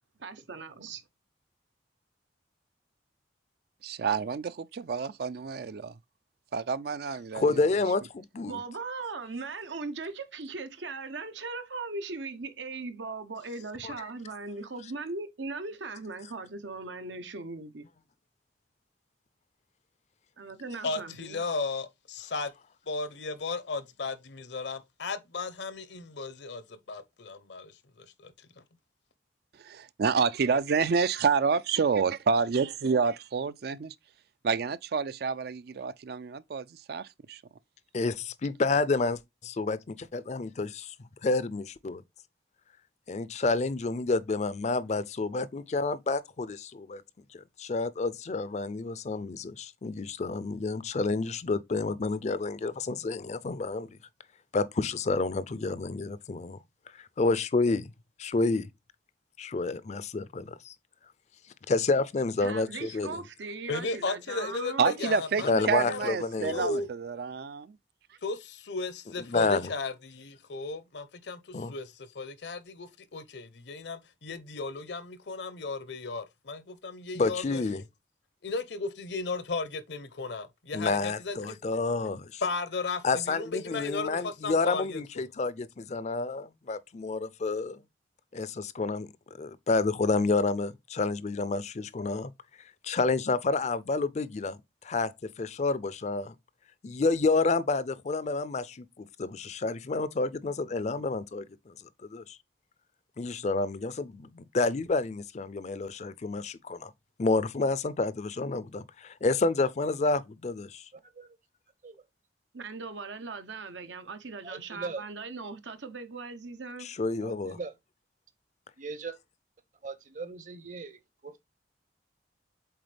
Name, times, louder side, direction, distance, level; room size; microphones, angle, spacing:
voice 1, 0.2-1.0 8.4-17.8 20.4-21.4 62.4-65.0 112.5-116.9, right 3 dB, 90° right, 1.0 m, -39 dB
voice 2, 3.8-5.9 6.5-7.6 29.6-33.9 34.4-37.4 64.8-67.8, right 5 dB, 60° right, 0.4 m, -28 dB
voice 3, 7.3-8.6 13.8-13.9 37.9-40.9 41.2-42.0 43.1-47.0 47.3-53.9 54.5-56.6 57.0-57.9 58.2-58.7 59.4-60.7 61.7-63.2 65.4-66.7 69.3-69.7 71.5-71.7 77.2-77.8 80.7-82.4 83.0-87.8 88.3-89.1 89.4-92.3 92.8-94.6 94.8-95.1 95.4-96.3 96.8-101.7 102.1-102.4 103.2-106.9 107.2-110.8 116.8-117.6, left 3 dB, 40° left, 0.4 m, -29 dB
voice 4, 20.8-22.5 22.9-28.3 63.7-66.1 66.4-66.9 68.2-77.6 78.4-81.6 82.4-85.3, left 3 dB, 70° left, 0.8 m, -35 dB
voice 5, 110.9-111.4 111.8-112.0 114.4-115.1 117.2-117.7 118.8-119.2 119.8-121.4, right 4 dB, 45° right, 0.8 m, -40 dB
7.9 x 4.0 x 3.3 m
head